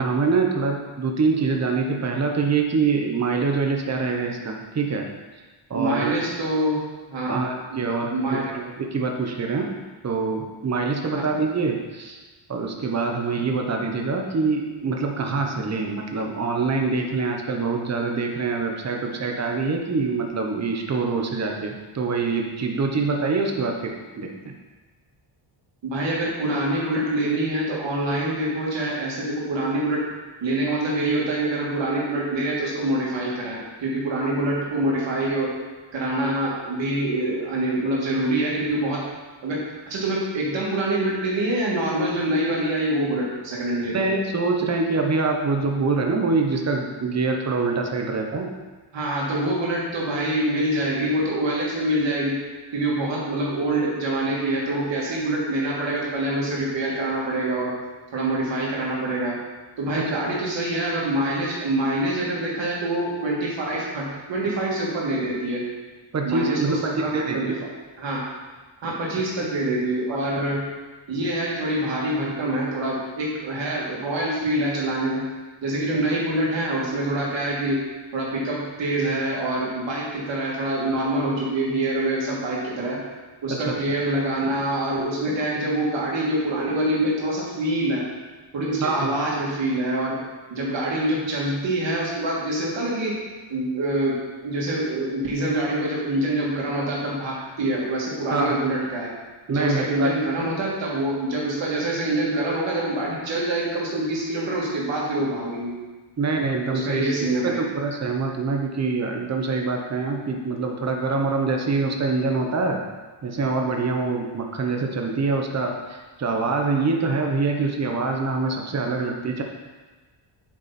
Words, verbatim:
हमें ना थोड़ा दो तीन चीज़ें जाननी थी। पहला तो ये कि माइलेज वाइलेज क्या रहेगा इसका, ठीक है। और माइलेज तो हाँ। हाँ जी, और माइ एक ही बात पूछ ले रहे हैं, तो माइलेज का बता दीजिए। और उसके बाद हमें ये बता दीजिएगा कि मतलब कहाँ से लें, मतलब ऑनलाइन देख लें, आजकल बहुत ज़्यादा देख रहे हैं, वेबसाइट वेबसाइट आ गई है, कि मतलब ये स्टोर वोर से जाके। तो वही चीज, दो चीज़ बताइए, उसके बाद फिर देखते हैं। भाई अगर पुरानी बुलेट लेनी है तो ऑनलाइन देखो चाहे ऐसे देखो। पुरानी बुलेट लेने का मतलब यही होता है कि अगर हम पुरानी बुलेट ले रहे हैं तो उसको मॉडिफाई कराएं, क्योंकि पुरानी बुलेट को मॉडिफाई और कराना भी अ, मतलब जरूरी है, क्योंकि बहुत अगर अच्छा तुम्हें एकदम पुरानी बुलेट लेनी है या नॉर्मल जो नई वाली आई है वो बुलेट सेकंड हैंड लेनी है। नहीं, सोच रहे हैं कि अभी आप वो जो बोल रहे हैं ना, वो एक जिसका गियर थोड़ा उल्टा साइड रहता है। हाँ हाँ, तो वो बुलेट तो भाई मिल जाएगी, वो तो ओएलएक्स में मिल जाएगी, क्योंकि वो बहुत मतलब ओल्ड जमाने की है। तो वो कैसी बुलेट लेना पड़ेगा, तो पहले हमें उसे रिपेयर कराना पड़ेगा और थोड़ा मॉडिफाई कराना पड़ेगा। तो भाई अच्छा। गाड़ी तो सही है, अगर माइलेज माइलेज अगर देखा जाए तो वो ट्वेंटी फाइव ट्वेंटी फाइव से ऊपर दे देती है। पच्चीस माइलेज मतलब उसका पच्चीस दे देती ट्वेंटी है। फाइव हाँ हाँ, पच्चीस तक दे देती है। और ये है थोड़ी भारी भरकम है, थोड़ा एक है रॉयल फील है चलाने में। जैसे कि जो नई बुलेट है उसमें थोड़ा क्या है कि थोड़ा पिकअप तेज है और बाइक की तरह थोड़ा नॉर्मल हो चुकी है, गियर वगैरह सब बाइक की तरह है। उसका अच्छा अच्छा। गियर लगाना, और उसमें क्या है कि जब वो गाड़ी जो पुरानी वाली में थोड़ा सा फील है, थोड़ी उसकी हाँ आवाज़ में फील है। और जब गाड़ी जब चलती है उसके बाद जैसे होता है ना कि अ, जैसे डीजल गाड़ी में जब इंजन जब गर्म होता है तब भागती है, वैसे पुरानी वाली हाँ। बुलेट का है। जब नहीं उसका नहीं इंजन भाई। गर्म होता है तब वो, जब उसका जैसे जैसे इंजन गर्म होगा, जब गाड़ी चल जाएगी तब उसको बीस किलोमीटर, उसके बाद फिर वो भागेगी। नहीं नहीं, एकदम उसका सही, ये इस सीन है पे तो भाई। पूरा सहमत हूँ मैं, क्योंकि एकदम सही बात कहें आप कि मतलब थोड़ा गरम वरम जैसे ही उसका इंजन होता है, जैसे और बढ़िया वो मक्खन जैसे चलती है, उसका जो आवाज़ है, ये तो है भैया कि उसकी आवाज़ ना हमें सबसे अलग लगती है।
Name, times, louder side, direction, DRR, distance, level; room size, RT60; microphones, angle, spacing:
voice 1, 0.0-5.1 5.7-6.2 7.3-9.7 10.0-12.2 12.5-24.5 43.9-48.5 59.9-60.2 66.1-67.5 70.1-70.4 83.5-83.8 88.8-89.2 98.3-98.6 99.5-100.1 106.2-107.1 107.4-112.8 113.2-119.4, right 4 dB, 35° right, 2 dB, 1.0 m, -25 dB
voice 2, 5.7-6.8 7.1-7.4 8.1-8.5 11.1-11.2 25.8-30.1 30.4-35.6 35.9-39.0 39.4-44.1 48.9-52.4 52.7-57.8 58.1-59.4 59.8-65.7 66.2-67.6 68.0-68.2 68.8-70.7 71.1-75.2 75.6-77.8 78.1-83.0 83.4-88.0 88.5-90.2 90.5-93.2 93.5-99.1 99.5-105.7 106.7-107.6, right 1 dB, 65° right, -5 dB, 2.6 m, -25 dB
8.1 x 6.3 x 4.3 m, 1.3 s
wide cardioid pair, 145°, 47 cm